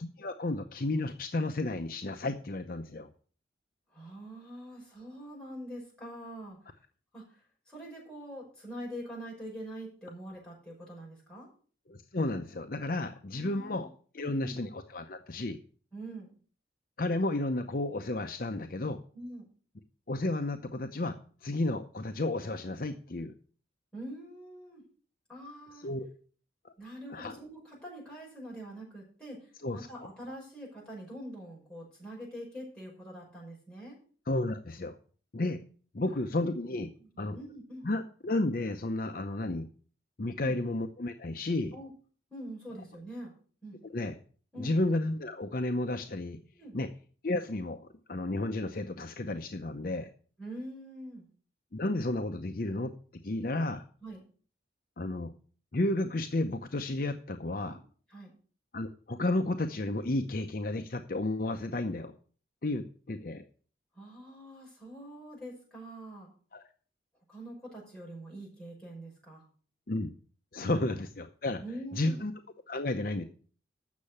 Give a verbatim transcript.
君は今度君の下の世代にしなさいって言われたんですよ。ああ、そうなんですか。あ、それでこう繋いでいかないといけないって思われたっていうことなんですか？うそうなんですよ。だから、自分もうん。いろんな人にお世話になったし、うん。彼もいろんな子をお世話したんだけど、うん。お世話になった子たちは、次の子たちをお世話しなさいっていう、うーん。ああ、そう、なるほど。はその方に返すのではなくって、またそうそう。新しい方にどんどんこう繋げていけっていうことだったんですね。そうなんですよ。で、僕そん時に、あの、うんうん。ななんでそんなあの何、見返りも求めないあ、し、うんうん、そうですよね。うん。ね、うん。自分がなんならお金も出したり、うん。ね、昼休みもあの日本人の生徒を助けたりしてたんで、うーん。なんでそんなことできるのって聞いたら、はい。あの、留学して僕と知り合った子は、はい。あの、他の子たちよりもいい経験ができたって思わせたいんだよって言ってて、ああ、そうですか。他の子たちよりもいい経験ですか。うん。そうなんですよ。だから、うーん。自分のこと考えてないんです。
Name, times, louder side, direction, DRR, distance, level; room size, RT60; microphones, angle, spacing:
voice 1, 0.0-3.1 11.9-13.9 14.1-15.6 17.0-19.0 20.1-21.1 21.4-23.3 25.8-26.1 26.6-26.7 27.1-27.4 29.6-29.9 34.3-35.0 35.3-35.6 35.9-36.9 37.2-37.4 37.8-39.7 40.2-41.7 43.8-44.2 44.6-46.4 46.7-46.9 47.2-50.1 51.7-52.9 53.2-53.8 55.0-55.3 55.7-57.8 58.7-62.1 62.6-63.4 66.5-66.6 69.9-70.1 70.5-71.6 71.9-72.3 72.7-73.2, left 2 dB, 50° left, 6 dB, 0.7 m, -32 dB
voice 2, 3.9-6.6 7.1-11.5 13.3-13.9 14.2-14.6 15.9-16.3 19.1-19.4 23.9-24.8 25.3-25.9 26.8-34.0 37.0-37.9 40.4-40.6 41.7-41.9 42.3-43.3 43.6-43.8 44.5-44.8 46.6-46.8 50.4-51.3 54.0-54.2 57.6-57.8 58.1-58.3 63.9-66.3 67.3-69.4 70.6-70.8 71.6-72.2, right 1 dB, 5° left, -4 dB, 5.7 m, -44 dB
8.4 x 6.5 x 8.4 m, 0.43 s
head